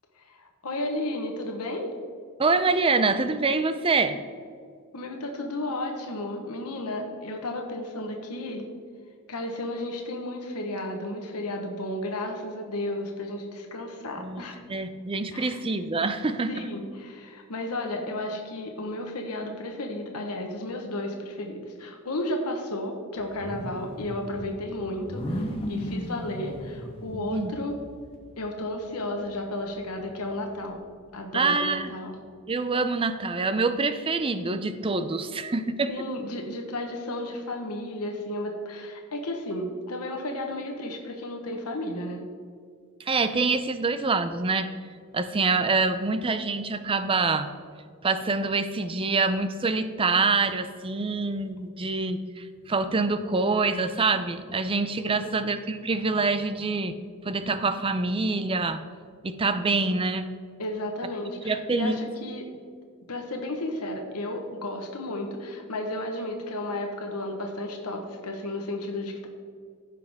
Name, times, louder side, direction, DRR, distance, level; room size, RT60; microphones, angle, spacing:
voice 1, 0.2-1.9 4.9-8.7 9.3-14.6 15.3-15.6 16.5-27.7 28.4-30.8 31.1-32.2 35.9-42.2 55.0-55.4 60.6-62.5 63.1-69.3, left 1 dB, 85° left, 2 dB, 1.1 m, -33 dB
voice 2, 2.4-4.2 14.2-16.5 27.1-27.5 31.3-31.9 32.5-35.9 43.0-44.7 45.1-47.5 48.0-56.9 57.2-58.8 59.2-60.3 61.4-62.0, right 3 dB, 25° right, 10 dB, 0.5 m, -26 dB
sound 1, 23.2-28.2 28.8-28.9 29.3-31.0, equal, 25° left, 0.8 m, -36 dB
15.5 x 5.9 x 3.5 m, 2.1 s
head